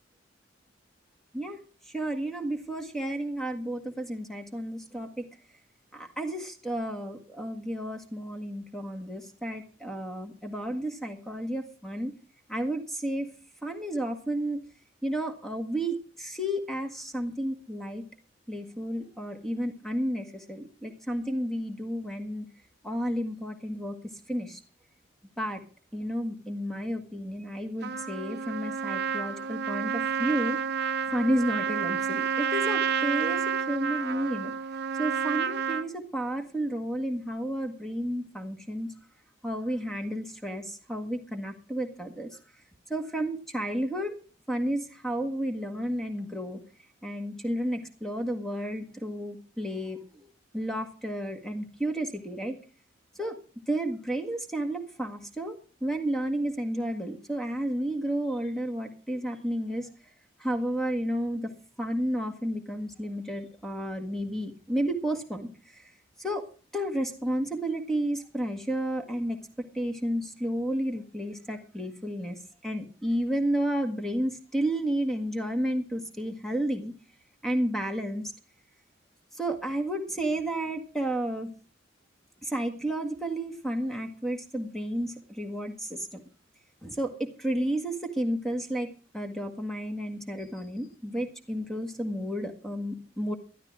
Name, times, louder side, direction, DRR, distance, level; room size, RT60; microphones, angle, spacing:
voice 1, 1.9-5.3 5.9-12.1 12.5-13.3 13.6-14.6 15.0-18.1 18.5-22.5 22.8-24.0 24.3-24.6 25.4-25.6 25.9-30.6 31.1-34.5 35.0-38.9 39.4-42.3 42.9-44.1 44.5-46.6 47.0-50.0 50.5-52.6 53.2-53.4 53.7-59.9 60.4-61.5 61.8-65.5 66.2-66.4 66.7-76.9 77.4-78.3 79.4-81.5 82.4-86.2 86.8-93.4, right 1 dB, ahead, 5 dB, 1.8 m, -32 dB
Trumpet, 27.8-35.9, right 7 dB, 60° right, 0.8 m, -30 dB
13.0 x 12.5 x 4.8 m, 0.37 s
head